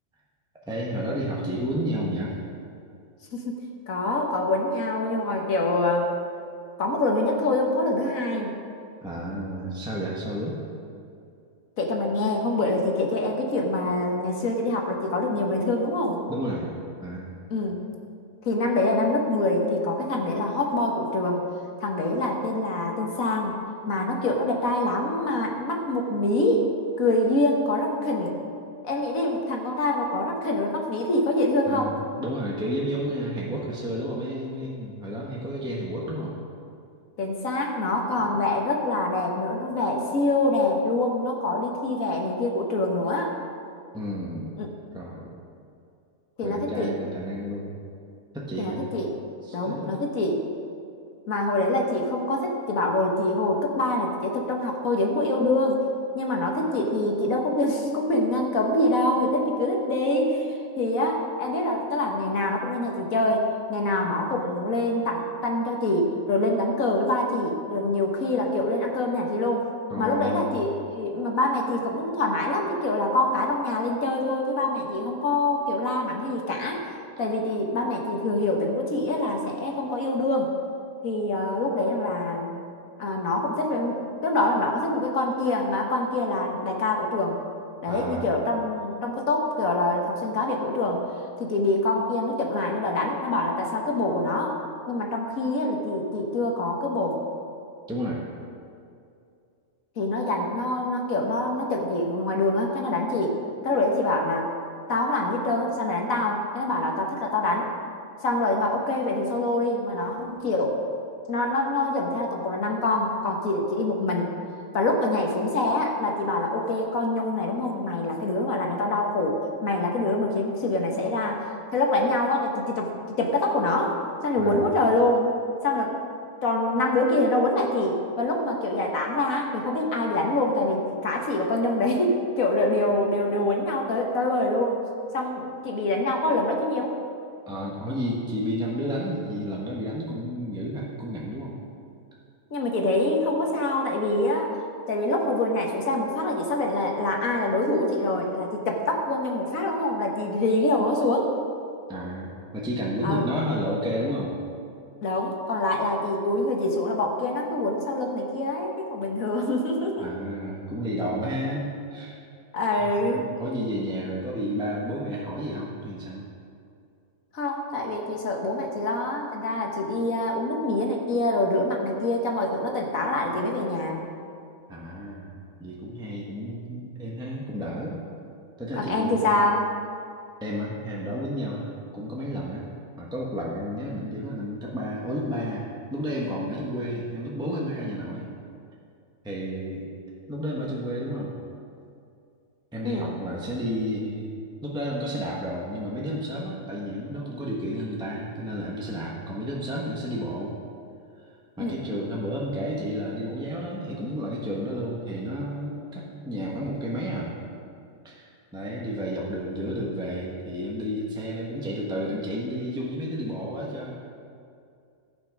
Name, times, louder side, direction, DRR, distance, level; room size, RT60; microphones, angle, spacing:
voice 1, 0.7-2.4 9.0-10.6 16.3-16.7 17.0-17.3 31.7-36.3 38.2-38.3 43.9-44.5 44.9-45.3 46.4-47.7 48.3-48.8 49.4-50.0 69.9-70.5 87.9-88.3 97.9-98.2 124.4-124.7 137.5-141.6 151.9-154.3 160.0-162.2 162.8-166.2 174.7-175.3 175.6-178.0 178.6-179.3 180.4-182.7 183.0-188.2 189.2-189.8 190.3-191.3 192.7-194.3 194.6-200.5 201.2-201.3 201.6-207.3 208.0-213.9, equal, 5° right, -4 dB, 1.2 m, -31 dB
voice 2, 3.9-6.0 6.8-8.5 11.8-16.2 17.5-17.9 18.4-21.4 21.8-26.7 27.0-28.4 28.8-32.0 37.2-43.3 44.6-44.7 46.4-46.9 48.6-49.1 49.5-50.4 51.3-55.8 56.1-69.7 70.0-76.8 77.2-80.5 81.0-82.5 83.0-87.4 87.8-91.0 91.4-94.6 94.9-97.2 100.0-103.4 103.6-104.5 104.9-107.7 108.2-110.8 111.3-114.3 114.7-121.4 121.7-125.3 125.6-125.9 126.4-134.8 135.1-136.9 142.5-144.5 144.9-151.3 153.0-153.3 155.0-160.1 161.0-161.1 162.5-163.2 167.3-174.0 178.7-179.7 192.8-193.1 201.6-201.8, left 2 dB, 75° left, 1 dB, 1.7 m, -25 dB
14.5 x 5.9 x 5.2 m, 2.5 s
omnidirectional pair, 1.4 m